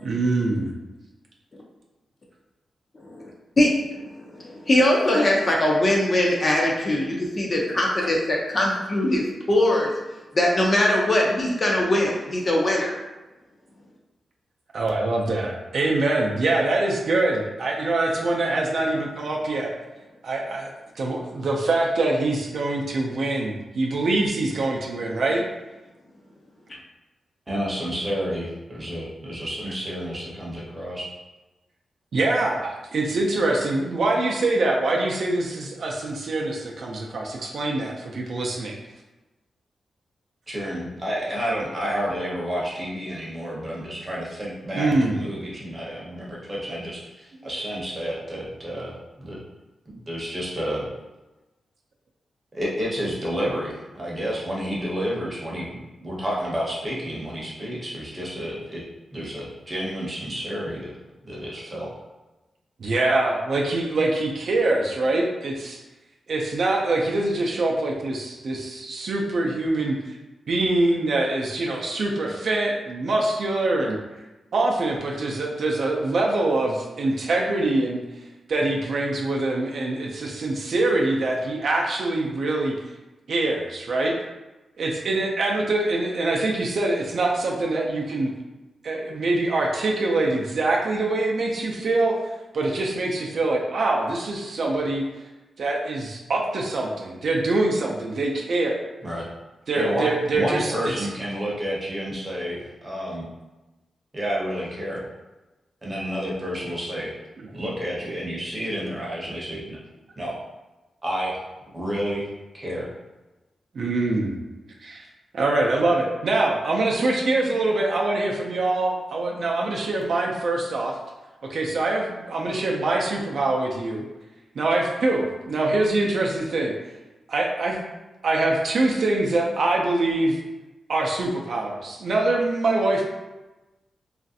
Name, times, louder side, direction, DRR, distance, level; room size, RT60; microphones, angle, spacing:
voice 1, 0.0-0.7 14.7-19.7 20.2-25.5 32.1-38.7 44.7-45.2 62.8-65.8 66.3-70.0 70.5-74.0 74.5-78.0 78.5-82.7 83.3-84.1 84.8-88.3 88.8-92.2 92.5-95.0 95.6-98.8 99.7-100.7 101.0-101.1 113.7-114.4 114.8-115.0 115.3-121.0 121.5-124.0 124.6-126.7 127.3-127.8 128.2-130.4 130.9-133.0, right 2 dB, 55° right, -1 dB, 0.4 m, -24 dB
voice 2, 4.7-9.9 10.4-13.0, left 1 dB, 30° left, -2 dB, 0.4 m, -21 dB
voice 3, 27.5-31.1 40.5-49.4 49.9-50.9 52.5-55.7 56.0-58.8 59.1-60.9 61.2-61.9 99.0-99.2 99.8-103.3 104.1-105.0 105.8-107.1 107.5-109.8 110.2-110.4 111.0-111.4 111.7-112.3 112.5-112.9, equal, 20° right, -5 dB, 0.7 m, -30 dB
3.0 x 2.4 x 2.6 m, 1.1 s
wide cardioid pair, 180°, 0 cm